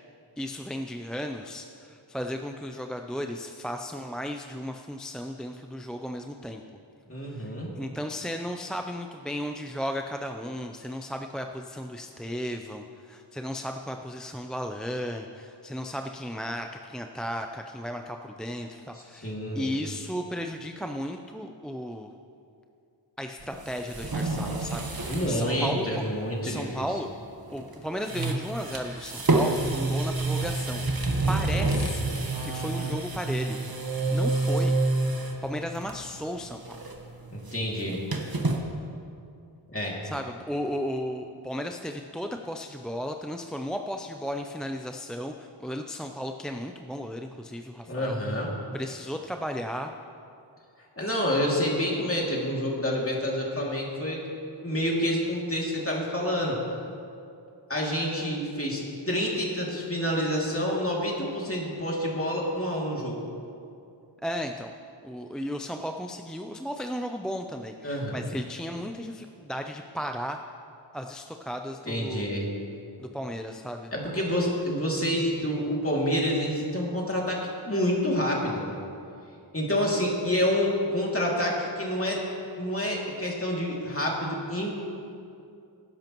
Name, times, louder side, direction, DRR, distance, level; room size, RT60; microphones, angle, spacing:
voice 1, 0.4-6.6 7.3-22.1 23.2-26.1 26.4-27.1 27.5-32.1 32.4-33.6 34.1-34.8 35.4-36.8 40.0-48.2 48.7-50.0 64.2-64.7 65.0-70.4 70.9-72.3 73.0-73.9, equal, ahead, 3 dB, 0.4 m, -35 dB
voice 2, 7.1-7.7 19.2-19.7 25.1-26.8 37.3-38.0 39.7-40.0 47.9-48.5 51.0-54.2 54.6-56.6 57.7-58.8 59.1-63.2 67.8-68.2 71.9-72.5 73.9-78.7 79.5-82.2 82.6-84.7, equal, 30° left, -3 dB, 2.6 m, -28 dB
sound 1, 23.4-25.4 25.7-25.8 27.5-27.7 28.0-35.4 35.8-36.2 36.5-38.6, right 2 dB, 50° right, 1.2 m, -28 dB
18.0 x 10.5 x 3.1 m, 2.5 s
wide cardioid pair, 50°, 46 cm